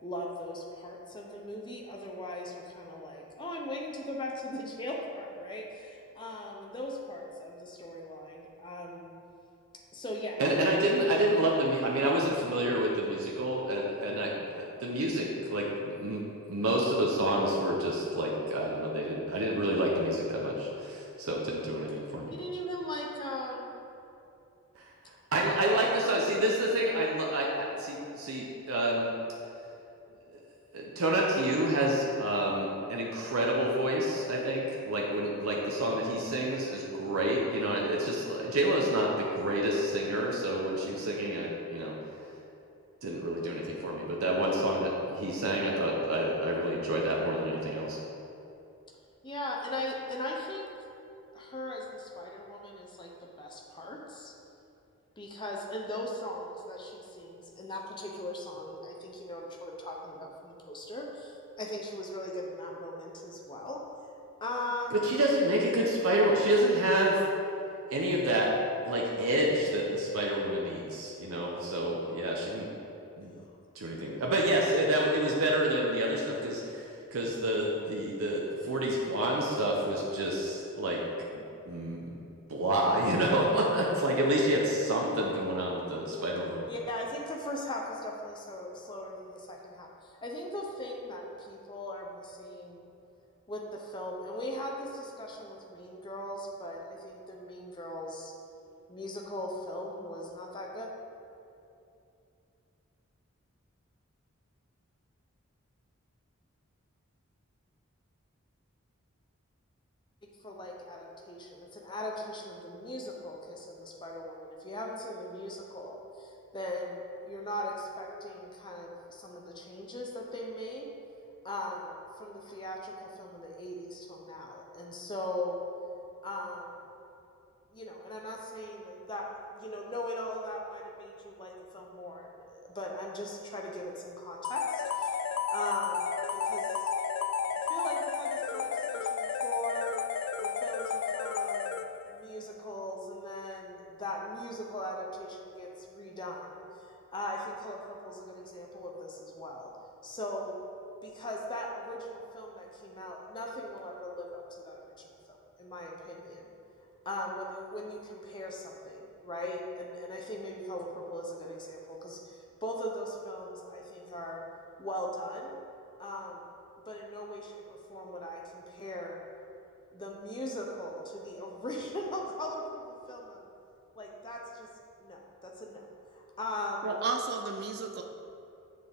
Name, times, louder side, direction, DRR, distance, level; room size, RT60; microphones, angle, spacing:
voice 1, 0.0-9.1 9.9-10.6 22.3-23.9 26.0-26.5 49.2-50.7 51.3-54.3 55.2-63.8 64.4-65.0 86.7-92.8 93.5-98.3 98.9-100.9 110.4-120.9 121.4-125.6 126.2-126.8 127.7-129.3 129.5-135.1 135.5-136.9 137.7-139.9 140.4-141.8 142.1-146.9 147.1-149.7 150.0-150.6 151.0-154.8 155.6-156.5 157.0-162.4 162.6-164.4 164.8-165.5 166.0-166.5 166.9-169.2 169.9-173.4 174.0-174.7 175.0-176.9, left 1 dB, 20° left, 0 dB, 0.7 m, -39 dB
voice 2, 10.4-16.2 16.5-22.3 24.8-24.9 25.3-29.1 30.7-42.0 43.0-48.0 64.9-67.2 67.9-68.5 68.8-72.7 73.2-73.3 73.7-81.0 81.3-82.1 82.5-86.7, right 1 dB, 85° right, -2 dB, 0.8 m, -29 dB
sound 1, 134.4-142.2, left 7 dB, 80° left, 0.3 m, -32 dB
voice 3, 176.8-178.0, right 4 dB, 45° right, 4 dB, 0.4 m, -32 dB
7.5 x 6.4 x 3.6 m, 2.7 s
head